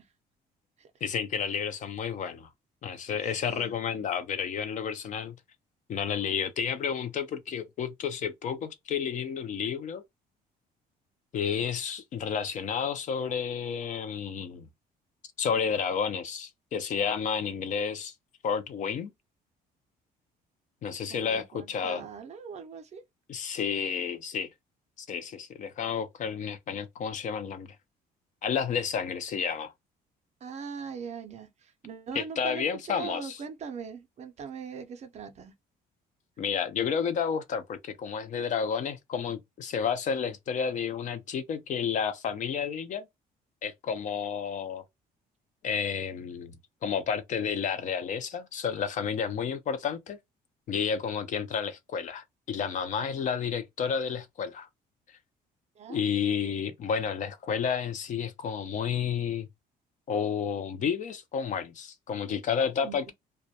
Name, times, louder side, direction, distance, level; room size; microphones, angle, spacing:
voice 1, 1.0-2.5 2.8-5.4 5.9-10.0 11.3-14.7 15.4-18.1 18.4-19.1 20.8-22.0 23.3-24.5 25.0-27.8 28.4-29.7 32.1-33.4 36.4-43.1 43.6-44.8 45.6-46.6 46.8-50.2 50.7-54.7 55.9-59.5 60.1-63.1, left 7 dB, 45° left, 0.4 m, -31 dB
voice 2, 21.1-23.0 30.4-35.5 53.2-53.3 55.8-56.0 62.8-63.1, right 6 dB, 40° right, 0.5 m, -41 dB
2.2 x 2.1 x 2.7 m
cardioid pair, 110°, 17 cm